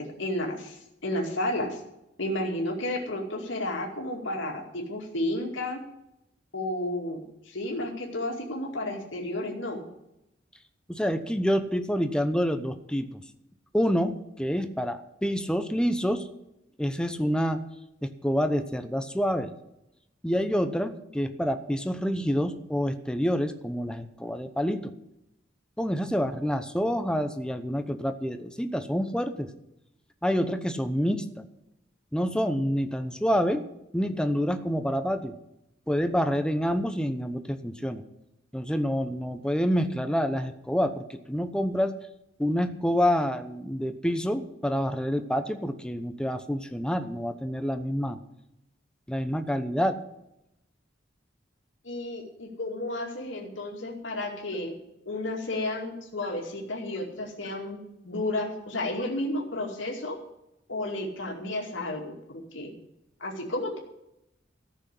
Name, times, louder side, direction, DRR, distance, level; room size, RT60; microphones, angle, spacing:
voice 1, 0.0-1.8 2.2-5.8 6.5-9.9 51.8-54.7 55.1-60.2 60.7-62.1 62.5-62.7 63.2-63.8, left 1 dB, 80° left, 0 dB, 2.3 m, -32 dB
voice 2, 10.9-13.2 13.7-16.3 16.8-17.6 18.0-19.5 20.2-24.9 25.8-29.5 30.2-31.4 32.1-33.7 33.9-35.3 35.9-38.0 38.5-41.9 42.4-48.2 49.1-50.0, equal, 5° left, 8 dB, 0.8 m, -27 dB
14.0 x 6.3 x 8.2 m, 0.85 s
head